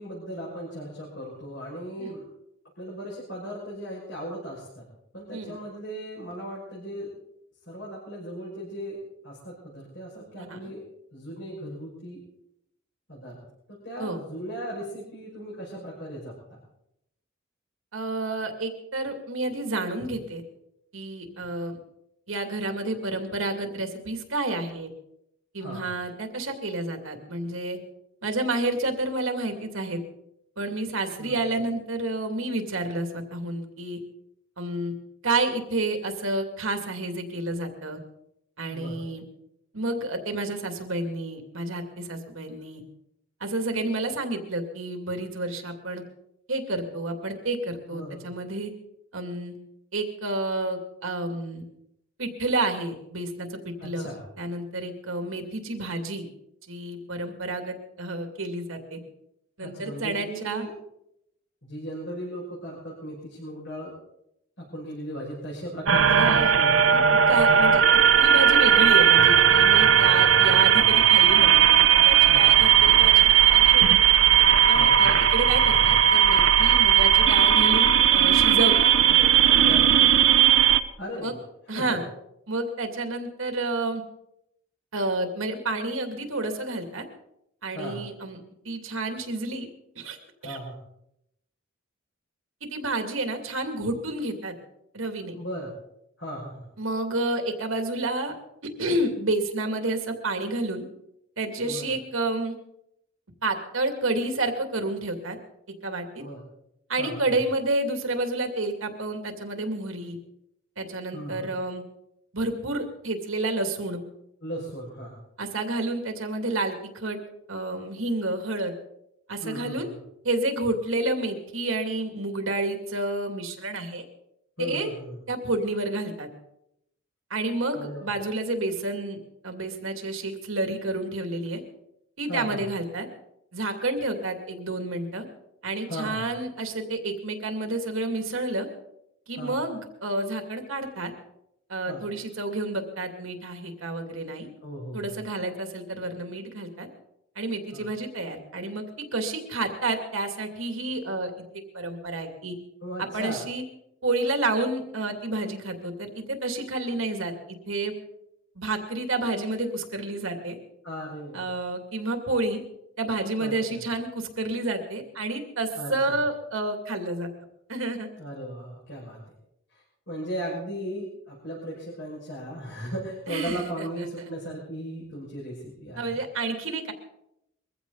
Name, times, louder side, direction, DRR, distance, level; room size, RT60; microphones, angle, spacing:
voice 1, 0.0-2.2 2.8-4.8 5.1-7.1 7.7-10.8 11.1-12.2 13.1-13.4 13.7-16.6 25.6-25.8 31.2-31.4 38.7-39.0 47.9-48.3 53.8-54.2 59.6-60.7 61.6-63.9 64.6-66.8 72.3-73.1 74.7-75.1 79.6-79.9 81.0-81.4 81.7-82.0 87.7-88.0 90.4-90.8 95.3-95.7 96.2-96.7 101.6-102.0 106.2-106.4 107.0-107.4 111.1-111.5 114.4-115.2 119.4-120.0 124.6-125.2 127.7-128.1 132.3-132.7 135.9-136.3 139.4-139.6 141.9-142.0 144.6-145.1 147.7-147.9 152.8-153.4 160.8-161.5 163.4-163.8 165.8-165.9 168.2-169.2 169.7-176.2, equal, 60° left, -5 dB, 6.0 m, -37 dB
voice 2, 10.4-10.7 14.0-14.2 17.9-20.4 20.9-21.8 22.3-24.9 25.5-27.8 28.2-30.0 30.6-34.0 34.6-34.9 35.2-38.0 38.6-39.2 39.7-42.8 43.4-46.0 46.5-48.7 49.1-49.6 49.9-51.6 52.2-54.1 54.4-56.3 56.7-59.0 59.6-60.7 66.2-66.6 67.1-67.8 68.2-74.1 74.7-79.4 81.2-81.3 81.7-82.0 82.5-84.0 84.9-87.0 87.6-89.7 89.9-90.2 90.4-90.6 92.6-94.5 94.9-95.3 96.8-98.3 98.8-100.8 101.4-102.5 103.4-105.4 105.8-106.2 106.9-110.2 110.8-111.8 112.3-114.0 115.4-117.2 117.5-118.7 119.3-119.9 120.2-124.0 124.6-124.9 125.3-126.3 127.3-129.2 129.4-131.6 132.2-133.1 133.5-135.3 135.6-138.7 139.3-141.1 141.7-144.5 144.9-146.9 147.4-148.8 149.1-152.6 153.1-153.6 154.0-157.9 158.6-160.6 161.3-162.6 163.0-167.3 167.7-168.1 173.3-174.2 176.0-176.9, right 2 dB, 90° right, 5 dB, 2.6 m, -30 dB
sound 1, 65.9-80.8, right 9 dB, 75° right, 0.8 m, -17 dB
22.5 x 15.0 x 4.0 m, 0.79 s
head